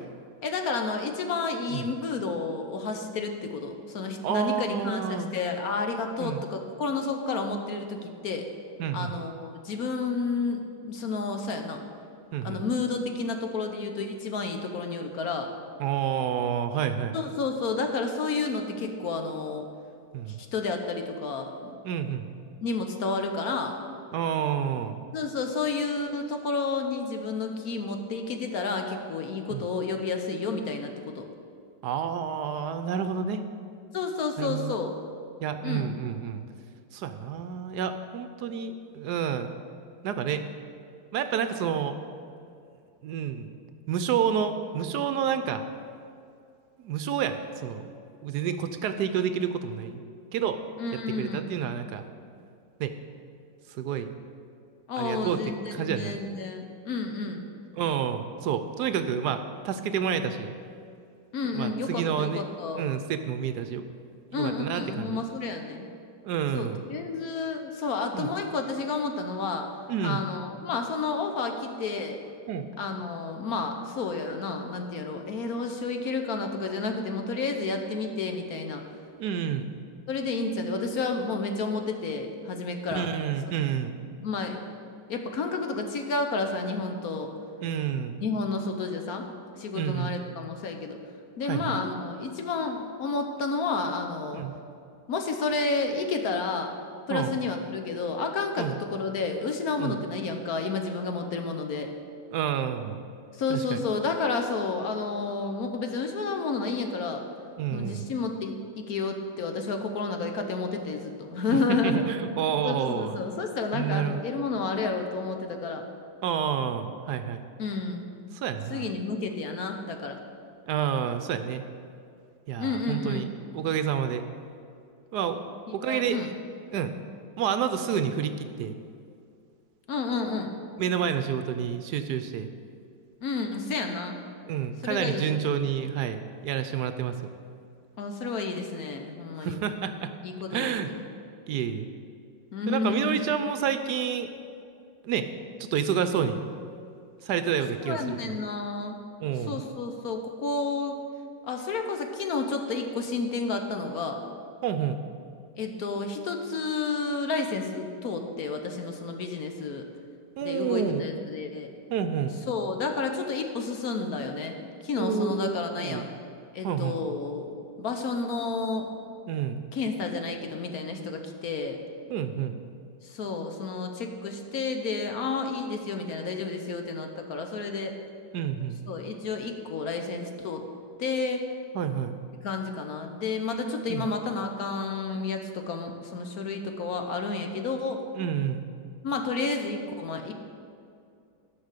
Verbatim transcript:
えだからあの一番いいムードを発してるってこと、その何かに感謝してあありがとうとか心の底から思ってる時って、うん、あの自分そのそうやな、うん、あのムード的なところで言うと一番いいところによるから、あはいはい、そうそうそう、だからそういうのって結構あの、うん、人であったりとかにも伝わるから、うんうん、そうそうそういうところに自分の気持っていけてたら結構いいことを呼びやすいよみたいなってこと。ああなるほどね。そうそうそうそう。いやうんうんうん、そうやな。いや本当にうんなんかね、まあ、やっぱなんかそのうん無償の無償のなんか無償やその全然こっちから提供できることもないけどやってくれたっていうのはなんかねすごいありがとうって感じやね。うんうんうんそうとにかくまあ助けてもらえたし、うんうんまあ、次のねうんステップも見えたしよかったなって感じ。うんうん、まあそれやね。うん。そうとりあえずそうあともう一個私が思ったのは、うん、あのまあそのオファー来て、うん、あのまあそうやろななんてやろうえー、どうしよういけるかなとかじゃなくてもとりあえずやってみてみたいな。うん。それでいいんちゃうで私はもうめっちゃ思ってて初めから。うんうん、まあやっぱ感覚とか違うからさ日本と、うん、日本の外じゃさ仕事のあれとかもそうやけど、うん、で、はい、まああの一番思ったのはあの、うん、もしそれいけたらプラスにはなるけど、うん、あかんかったところで失うものってないやんか、うん、今自分が持ってるもので、うん、そうそうそうだからそうあのもう別に失うものないんやから、うん、自信持っていけよって私は心の中で勝手に思っててずっとそうそうそうそしたらなんか、うん、得るものはあるやろうと思ってたから、ああはいはいうんそうやね次に向けてやなだからああそうやねいや、うんうんうん、本当におかげさまでまあおかげでうん、うん、もうあの後すぐに振り切ってうんうんうん目の前の仕事に集中してうんそうやなうんかなり順調にはいやらせてもらってますよ。あそれはいいですねほんまにいいことですいえいえ、うん、なんかみのりちゃんも最近ねちょっと忙しそうにされてたような気がする。そうやねんな、うん、そうそうそうここあそれこそ昨日ちょっと一個進展があったのが、うんうん、えっと一つライセンス通って私のそのビジネスで動いてたやつで、うんうん、そうだからちょっと一歩進んだよね昨日そのだからなんやえっと、うん、場所の検査じゃないけどみたいな人が来て、うんうん、そうそのチェックしてでああいいですよみたいな大丈夫ですよってなったからそれで、うんうん、そう一応いっこライセンス通って、はいはい、って感じかな。でまだちょっと今待たなあかんやつとかもその書類とかはあるんやけど、うんうん、まあとりあえずいっこまあ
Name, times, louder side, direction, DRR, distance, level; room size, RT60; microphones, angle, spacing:
voice 1, 0.4-8.5 8.9-11.8 12.4-15.5 17.1-19.7 20.3-21.7 22.6-23.8 25.1-31.2 33.9-34.9 35.6-35.9 50.8-51.5 54.9-57.5 61.3-62.8 64.3-65.9 66.5-69.7 70.0-72.2 72.8-78.8 80.1-83.1 84.2-84.6 85.1-87.3 88.2-89.2 89.6-91.0 91.4-94.4 95.1-96.7 97.1-101.9 103.4-107.3 107.7-108.6 108.9-112.0 112.6-115.8 117.6-118.1 118.7-120.2 122.6-123.3 125.8-126.3 129.9-130.5 133.2-134.2 134.8-135.4 138.0-139.6 140.2-141.0 142.5-143.2 147.8-149.0 149.5-151.0 151.5-154.2 155.6-159.8 160.4-161.7 162.5-164.6 164.8-166.0 166.5-167.5 167.8-168.9 169.7-171.8 173.0-177.9 178.9-180.6 181.0-181.4 182.4-188.0 189.0-190.3, left 4 dB, 65° left, 5 dB, 1.2 m, -31 dB
voice 2, 4.2-5.3 6.2-6.4 8.8-9.1 12.3-12.6 15.8-17.2 20.1-20.4 21.8-22.3 24.1-25.0 29.5-29.6 31.8-33.4 34.4-34.8 35.4-36.5 36.9-39.5 40.0-40.4 41.1-42.0 43.0-43.5 43.9-45.6 46.8-47.8 48.2-50.0 50.3-50.6 51.2-52.0 52.8-52.9 53.8-54.1 55.0-55.4 55.7-56.1 57.7-60.5 61.5-62.4 62.8-63.8 64.3-65.2 66.2-66.8 68.1-68.3 69.9-70.2 72.5-72.7 79.2-79.7 82.9-84.0 87.6-88.2 89.7-90.2 91.5-91.8 94.3-94.5 97.1-97.4 98.6-98.8 99.8-100.0 102.3-103.0 103.5-103.8 107.6-108.1 111.8-113.2 113.7-114.2 116.2-117.5 118.3-118.9 120.7-121.6 122.5-123.3 123.5-124.2 125.1-126.2 126.7-126.9 127.4-128.7 130.8-132.5 134.5-137.1 139.4-140.1 140.5-140.9 141.5-141.9 142.7-144.3 145.0-145.3 145.6-146.4 147.2-148.4 149.2-149.6 154.6-155.0 160.4-161.1 161.9-162.4 165.0-166.0 166.6-167.0 169.3-169.6 172.1-172.6 178.3-178.8 181.7-182.2 183.9-184.1 188.1-188.6, right 8 dB, 75° right, 9 dB, 1.1 m, -29 dB
11.5 x 5.6 x 6.6 m, 2.4 s
omnidirectional pair, 1.9 m